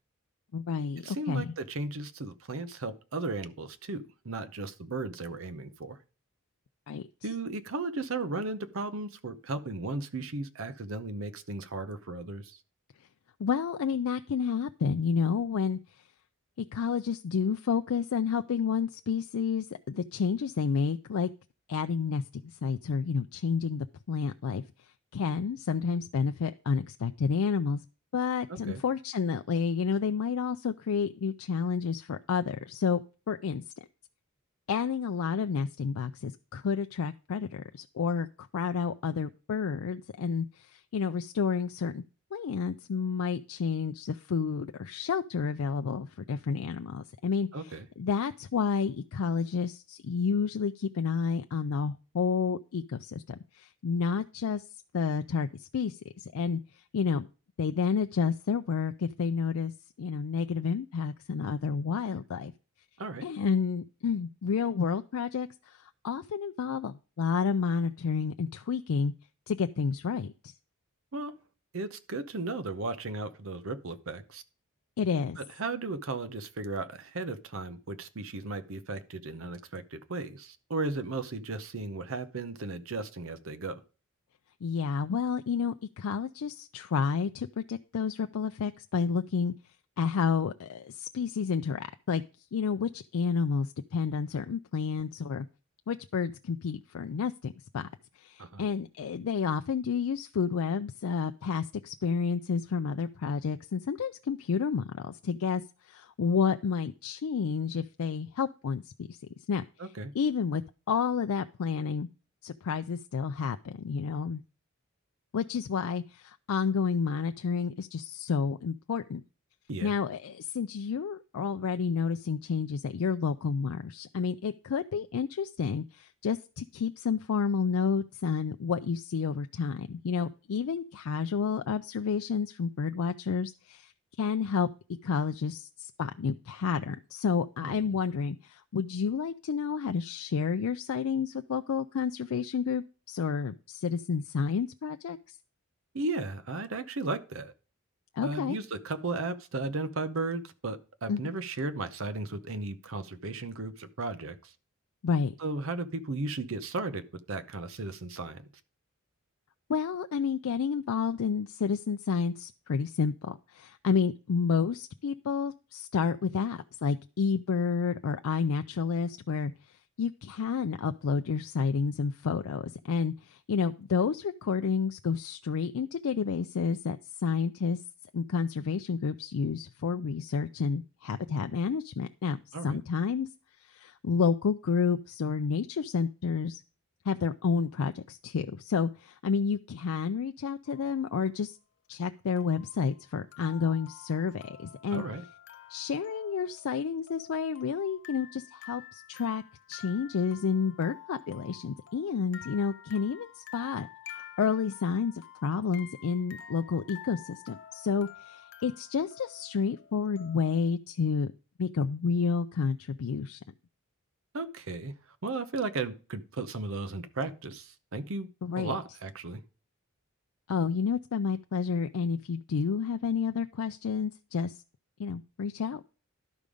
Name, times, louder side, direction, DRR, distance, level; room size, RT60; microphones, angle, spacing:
voice 1, 0.5-1.5 6.9-7.0 13.4-15.8 16.6-21.3 21.7-24.6 25.1-27.8 28.1-33.6 34.7-42.0 42.3-54.6 54.9-56.6 56.9-57.3 57.6-59.7 60.0-62.5 63.2-69.1 69.5-70.5 75.0-75.4 84.6-89.5 90.0-92.2 92.5-95.5 95.9-97.9 98.2-105.6 105.9-108.8 109.1-109.2 109.5-109.6 110.1-110.6 110.9-112.1 112.4-114.4 115.3-119.2 119.8-133.9 134.2-134.7 135.0-145.4 148.1-148.6 151.1-151.2 155.0-155.3 159.7-177.8 178.1-182.4 182.6-183.3 183.6-186.6 187.1-191.6 191.9-195.0 195.7-199.4 199.7-205.1 205.4-211.3 211.6-213.4 218.4-218.8 220.5-224.5 225.0-225.8, left 6 dB, 90° left, 8 dB, 0.4 m, -30 dB
voice 2, 1.0-6.0 7.2-12.6 28.5-28.8 47.5-47.9 63.0-63.3 71.1-71.3 71.7-74.4 75.4-83.8 98.4-98.6 109.8-110.1 119.7-119.9 137.6-137.8 145.9-147.5 148.2-154.5 155.4-158.4 182.5-182.8 194.9-195.2 214.3-214.9 215.2-218.3 218.6-219.4, right 3 dB, 65° right, 12 dB, 0.8 m, -35 dB
sound 1, 190.7-191.1 192.4-210.6, left 11 dB, 55° left, 0.7 m, -50 dB
11.5 x 5.3 x 5.0 m, 0.35 s
head